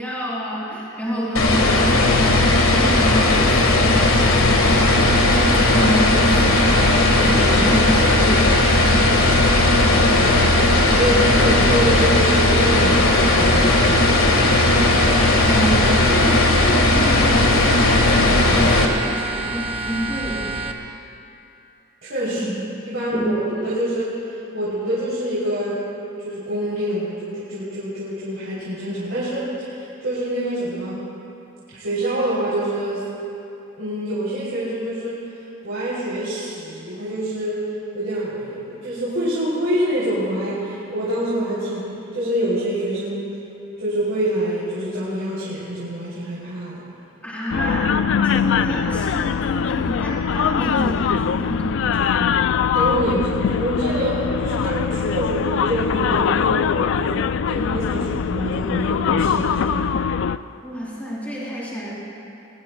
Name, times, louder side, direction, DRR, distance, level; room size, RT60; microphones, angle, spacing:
voice 1, 0.0-6.4 7.0-9.1 15.4-20.5 22.3-22.6 23.1-23.2 47.2-47.9 48.2-52.2 60.6-62.0, equal, 10° left, -8 dB, 3.7 m, -28 dB
sound 1, 1.4-18.9, left 2 dB, 85° left, 1.6 m, -16 dB
sound 2, 4.7-20.7, right 3 dB, 25° right, 0.8 m, -29 dB
voice 2, 10.9-14.0 22.0-22.5 22.8-24.1 24.5-25.8 26.2-31.0 31.7-33.0 33.8-35.2 35.6-37.6 37.9-43.3 43.8-46.8 52.7-57.2 57.5-59.8, right 1 dB, 60° right, -9 dB, 3.4 m, -26 dB
sound 3, 47.5-60.4, left 7 dB, 60° left, 0.3 m, -22 dB
21.5 x 20.0 x 2.3 m, 2.8 s
head